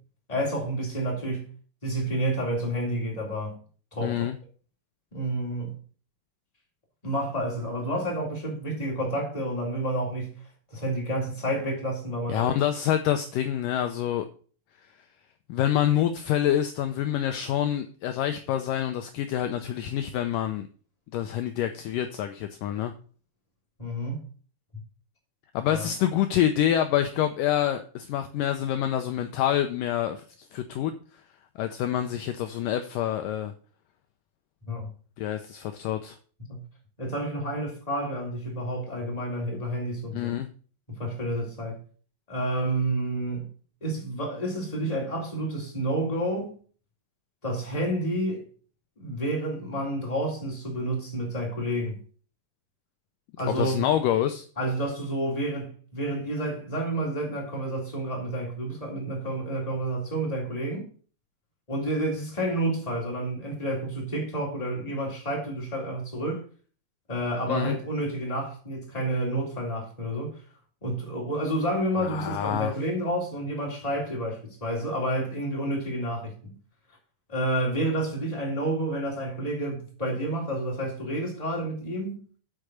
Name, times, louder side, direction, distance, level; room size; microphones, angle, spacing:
voice 1, 0.3-1.5 1.8-3.6 3.9-4.2 5.1-5.8 7.0-10.4 10.7-12.5 23.8-24.2 25.7-25.9 34.7-34.9 36.5-36.6 37.0-40.4 40.9-41.8 42.3-43.5 43.8-46.6 47.4-48.5 49.0-52.0 53.4-53.8 54.6-60.9 61.7-66.4 67.1-70.4 70.8-76.6 77.3-82.2, right 1 dB, 10° left, 3.1 m, -30 dB
voice 2, 4.0-4.4 12.3-14.3 15.5-20.7 21.1-22.9 25.5-30.2 30.5-30.9 31.6-33.5 35.2-36.2 40.1-40.5 53.6-54.5 67.5-67.8 72.0-72.7, left 11 dB, 75° left, 2.1 m, -27 dB
8.2 x 6.7 x 6.3 m
omnidirectional pair, 4.2 m